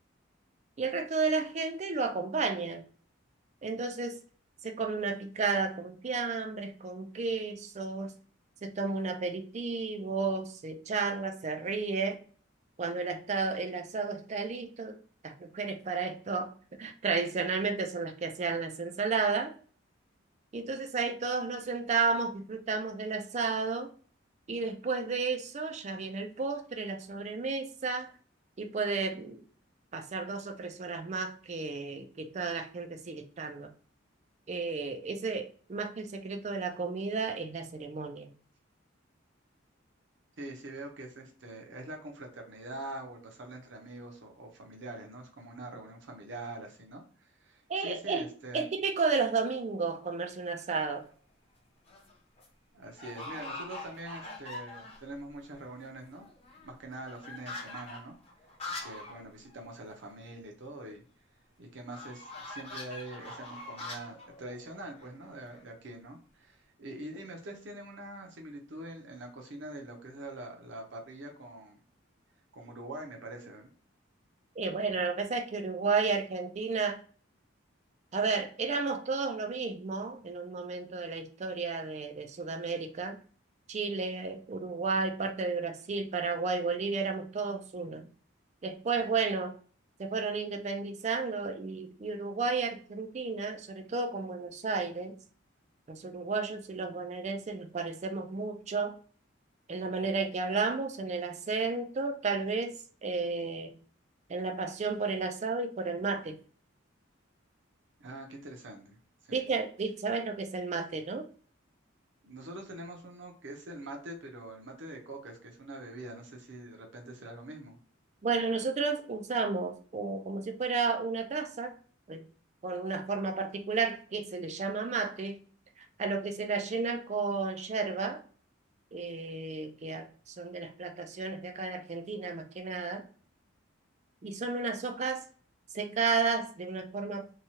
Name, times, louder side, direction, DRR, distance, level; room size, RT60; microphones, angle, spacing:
voice 1, 0.8-2.8 3.6-4.1 4.6-8.1 8.6-12.2 12.8-15.0 15.2-16.5 16.8-19.5 20.5-23.9 24.5-28.1 28.6-29.4 29.9-33.7 34.5-38.3 47.7-48.3 48.5-51.0 74.6-77.0 78.1-83.2 83.7-88.1 88.6-89.5 90.0-95.1 95.9-98.9 99.7-102.7 103.0-103.7 104.3-106.4 109.3-111.2 118.2-121.7 122.1-122.3 122.6-125.4 125.8-128.2 128.9-133.0 134.2-135.2 135.7-137.4, right 4 dB, 35° right, 6 dB, 0.4 m, -32 dB
voice 2, 40.4-48.7 52.7-56.3 56.6-58.2 58.8-61.0 61.6-71.8 72.5-73.7 108.0-109.5 112.2-117.8, right 1 dB, 65° right, 2 dB, 0.7 m, -44 dB
sound 1, 50.7-51.1 51.7-52.1 52.4-52.5 53.0-55.2 55.5-55.6 55.8-59.2 59.5-59.6 59.9-60.0 61.9-65.6, left 2 dB, 30° left, 0.9 m, -44 dB
2.9 x 2.3 x 2.8 m, 0.43 s
head